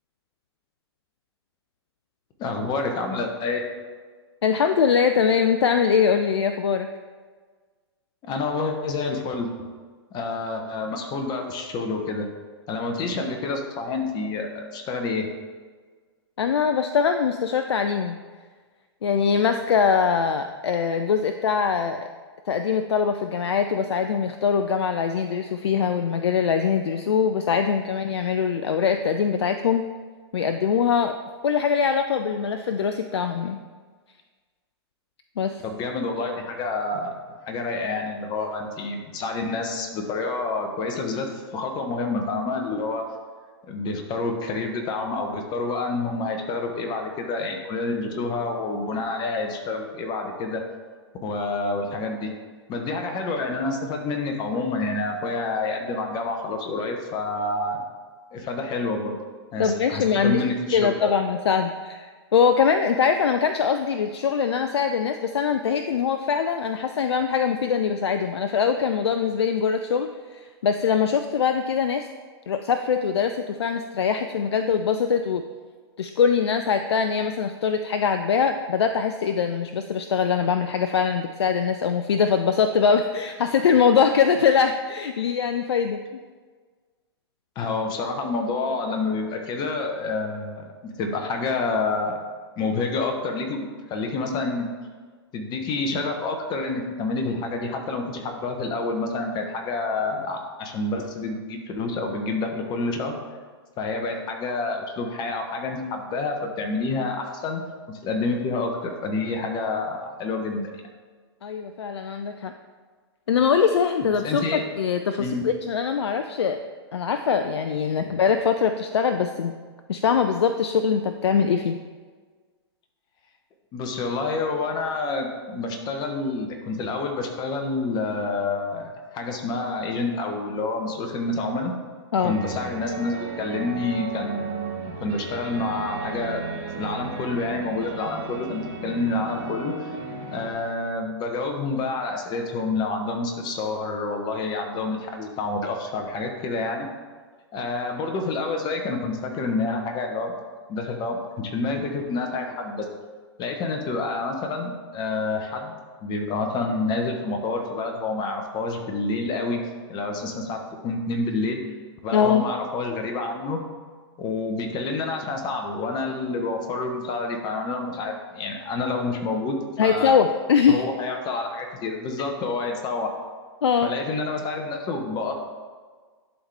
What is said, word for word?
أخبارك عاملة إيه؟ الحمد لله تمام. انت عامل ايه؟ قولي ايه اخبارك. أنا والله زي الفل. آه آه، مسحول بقى في الشغل وكده. أنا ما قلتليش قبل كده، صحيح أنت بتشتغلي إيه؟ انا بشتغل مستشار تعليمي، يعني ماسكه آه، الجزء بتاع تقديم الطلبه في الجامعات، وبساعدهم يختاروا الجامعه اللي عايزين يدرسوا فيها والمجال اللي عايزين يدرسوه. بساعدهم كمان يعملوا الاوراق التقديم بتاعتهم ويقدموها، كل حاجه ليها علاقه بالملف الدراسي بتاعهم يعني. بس طب جامد والله، دي حاجة حاجة رايقة، يعني اللي هو أنت بتساعدي الناس بطريقة كويسة، بالذات في خطوة مهمة، فاهمة اللي هو بيختاروا الكارير بتاعهم، أو بيختاروا بقى إن هم هيشتغلوا في إيه بعد كده، يعني الكلية اللي يدرسوها وبناء عليها هيشتغلوا في إيه بعد كده و- والحاجات دي. بس دي حاجة حلوة، يعني أنا استفاد منك عموما، يعني أنا أخويا هيقدم على الجامعة خلاص قريب، ف فده حلو برضه. أنا طب است- ماشي، ما هستفاد عنديش منك في مشكله الشغل ده. طبعا نساعدك. هو كمان انت عارف انا ما كانش قصدي بالشغل ان انا اساعد الناس، بس انا انتهيت ان هو فعلا انا حاسه اني بعمل حاجه مفيده اني بساعدهم. انا في الاول كان الموضوع بالنسبه لي مجرد شغل، بس لما شفت بعد كده ناس ر- سافرت ودرست وفعلا استريحت في المجال ده واتبسطت وتشكرني ان انا ساعدتها ان هي مثلا اختارت حاجه عجباها، بدات احس ايه ده، انا مش بس بشتغل، انا بعمل حاجه فعلا بتساعد الناس او مفيده، فاتبسطت بقى. حسيت الموضوع كده طلع ليه يعني فايده. هو بصراحة الموضوع لما بيبقى كده آه، بتبقى حاجة مبهجة أكتر ليكي، بتخليكي مثلا تديكي شغف أكتر إنك تكملي في الحاجة دي، حتى لو ما كنتش حابة في الأول، مثلا كانت حاجة ع- عشان بس بتجيب فلوس أو بتجيب دخل كل شهر، فهي بقت حاجة أسلوب حياة أو حاجة أنت حباها، فبتعمليها أحسن وبتتقدمي فيها أكتر، فدي حاجة حلوة جدا يعني. ايوه فعلا عندك حق. انما قولي صحيح، انت طب بس أنت شغلك إيه؟ إيه تفاصيله ايه؟ مم. عشان انا ما اعرفش. انا عارفه يعني انك بقالك فتره بتشتغل، بس مش فاهمه بالظبط الشغل انت بتعمل ايه فيه. بصي والله، هو انا بشتغل، كنت الاول بشتغل آه، حاجه اسمها ايجنت، او اللي هو مسؤول خدمه عملاء. كنت اه. بساعد الناس الناس بتكلمني، كان كنت بشتغل مع حاجه في العالم كله، يعني موجوده في العالم كله، فالناس بتكلمني من العالم كله. أه بجاوبهم بقى على اسئلتهم لو عندهم استفسار، والله عندهم الحجز بتاعهم متاخر، حاجات كده يعني. آه برضو في الاول زيك انا كنت فاكر ان هي حاجه اللي هو داخل، اللي هو ما كانش في دماغي فكره ان انا اساعد حد، بس لقيت ان بتبقى مثلا آه حد بيبقى مثلا نازل في مطار في بلد هو ما يعرفهاش بالليل قوي، اللي هو مثلا ساعات تكون اتنين بالليل، في بلد هو ما اه. يعرفهاش غريبه عنه، وبيكلمني انا عشان اساعده، وانا اللي بوفر له المساعده دي، فانا لو مساعد يعني انا لو مش موجود هيتسوح. فهو هيعطل على حاجات كتير، بالظبط هو هيتسوح. اه. فلقيت ان انا بساعد الناس وبقى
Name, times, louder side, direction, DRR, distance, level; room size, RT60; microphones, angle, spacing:
voice 1, 2.4-3.6 8.2-9.5 10.1-12.3 12.7-15.3 35.6-37.1 37.5-43.0 43.6-50.6 51.2-52.3 52.7-57.8 58.3-59.2 59.5-61.1 87.5-92.2 92.6-94.7 95.3-103.2 103.8-107.6 107.9-110.7 114.2-114.6 115.2-115.4 118.0-118.2 123.7-131.7 132.2-136.4 136.8-139.7 140.3-146.9 147.5-150.3 150.7-152.9 153.4-155.8 156.0-159.6 159.9-161.6 162.0-163.6 164.2-170.1 170.7-173.1 173.8-175.3, left 3 dB, 30° left, 3 dB, 1.1 m, -28 dB
voice 2, 4.4-6.9 16.4-18.2 19.0-22.1 22.5-29.9 30.3-31.2 31.4-33.6 35.4-35.6 59.6-60.4 60.7-72.1 72.5-75.4 76.0-86.0 111.4-112.5 113.3-116.6 116.9-119.6 119.9-121.8 132.1-132.3 162.1-162.5 169.8-170.8 173.6-173.9, left 6 dB, 80° left, 8 dB, 0.4 m, -22 dB
sound 1, 132.2-140.5, right 4 dB, 40° right, 1.5 m, -35 dB
11.0 x 3.8 x 3.4 m, 1.5 s
hypercardioid pair, 110°, 14 cm